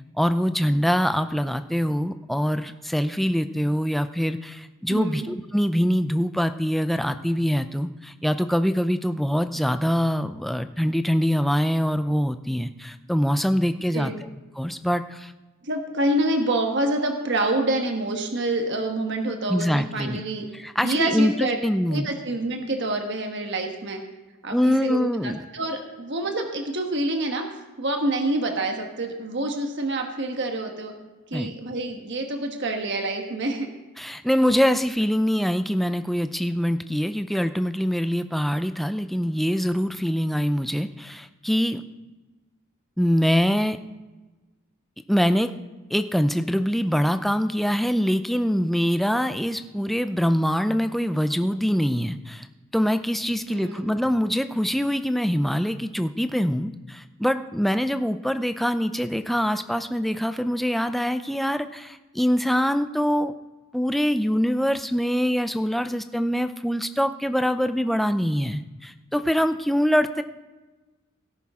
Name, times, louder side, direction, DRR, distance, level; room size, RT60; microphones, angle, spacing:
voice 1, 0.2-14.1 14.6-15.3 19.5-20.2 20.5-22.1 24.5-25.4 31.3-31.5 34.0-41.8 43.0-43.8 45.1-45.6 45.9-52.5 52.7-63.3 63.7-70.2, equal, ahead, 9 dB, 0.4 m, -24 dB
voice 2, 4.9-5.3 13.9-14.2 15.6-20.5 20.8-21.6 21.9-24.0 24.4-27.5 27.8-30.9 31.3-33.7 53.5-53.9, right 2 dB, 55° right, 4 dB, 1.3 m, -27 dB
17.0 x 10.0 x 3.6 m, 1.2 s
head